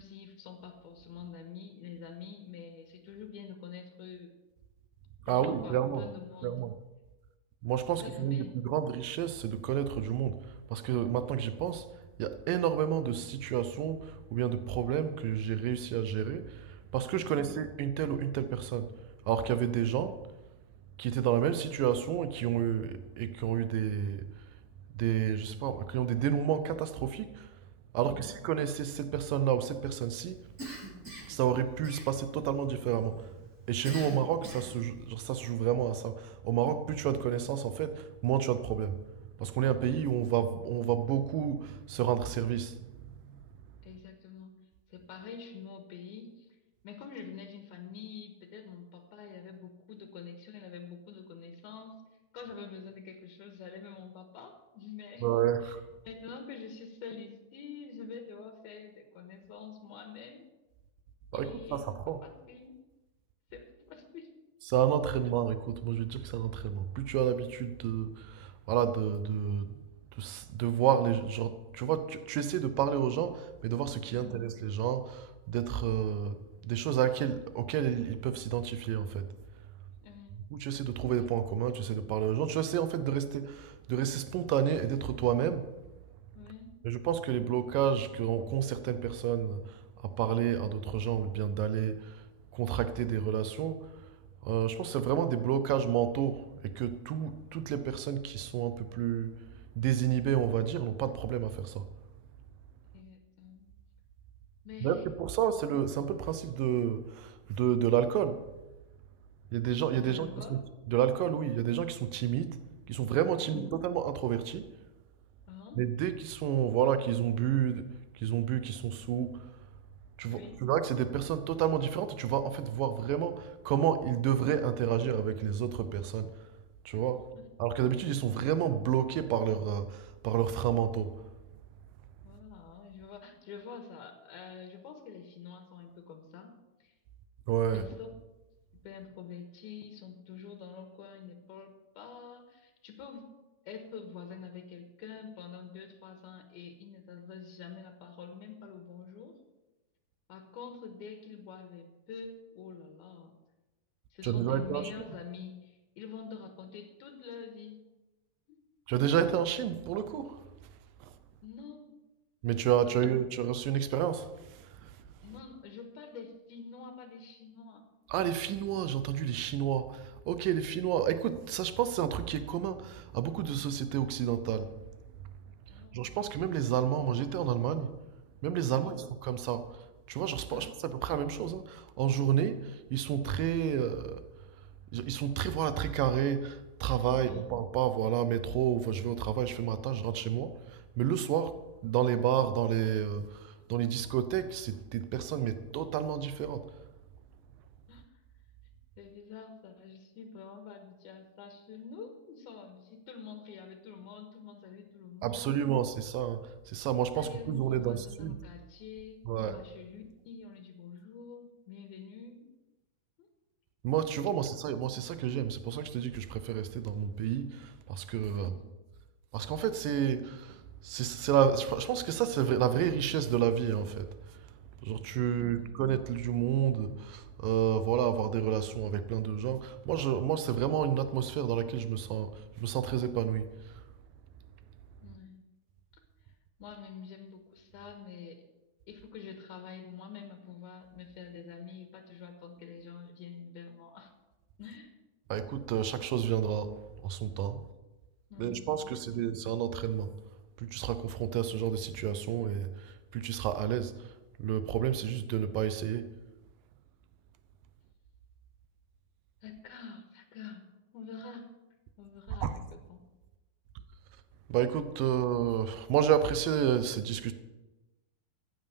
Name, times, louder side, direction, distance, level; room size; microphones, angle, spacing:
voice 1, 0.0-4.4 5.2-6.5 7.9-8.6 17.2-17.5 28.0-28.4 43.8-44.6 44.9-46.5 46.8-52.0 52.3-55.3 56.0-60.5 61.3-61.9 62.2-62.8 63.5-64.4 74.1-74.4 80.0-80.4 86.3-86.8 102.9-103.7 104.6-105.1 110.0-110.6 113.3-113.7 115.5-115.8 120.3-120.7 127.1-127.4 132.2-136.5 136.8-136.9 137.7-138.1 138.8-143.4 143.7-149.4 150.3-153.3 154.1-157.8 158.5-158.6 161.4-162.0 162.9-163.1 165.2-167.9 175.7-176.2 178.7-179.0 180.5-180.9 187.1-187.5 193.9-194.0 197.9-198.1 199.0-205.7 207.1-212.5 213.2-213.3 214.3-214.4 218.3-218.6 225.2-225.8 235.0-235.4 236.6-238.4 238.9-244.1 244.6-244.9 247.6-247.7 248.3-249.3 259.4-260.7 260.9-261.5 262.0-263.0, left 6 dB, 80° left, 3.3 m, -47 dB
voice 2, 5.3-6.1 6.4-6.7 7.6-11.9 12.2-18.9 19.3-20.2 21.0-24.3 24.9-27.5 27.9-30.5 31.3-33.3 33.7-39.0 39.4-42.8 43.3-43.4 55.2-55.9 61.3-62.2 64.7-69.8 70.1-79.3 80.5-85.7 86.8-92.2 92.5-94.0 94.4-99.4 99.8-101.9 104.8-108.5 109.5-110.6 110.9-112.6 112.9-114.7 115.8-119.5 120.2-126.4 126.9-127.3 127.6-131.2 137.5-137.9 154.2-154.8 158.9-160.5 161.0-161.1 162.4-165.0 168.1-174.8 175.9-178.0 178.4-179.7 180.1-184.2 184.9-196.8 205.2-208.4 209.3-209.6 213.8-218.6 219.3-224.4 224.8-233.8 245.3-247.7 248.4-250.2 250.6-254.1 254.4-256.1 262.4-262.5 264.5-267.3, right 10 dB, 75° right, 2.4 m, -30 dB
Cough, 30.6-31.4 31.8-32.5 33.8-34.9, right 1 dB, 25° right, 4.6 m, -42 dB
15.0 x 9.1 x 7.0 m
omnidirectional pair, 4.4 m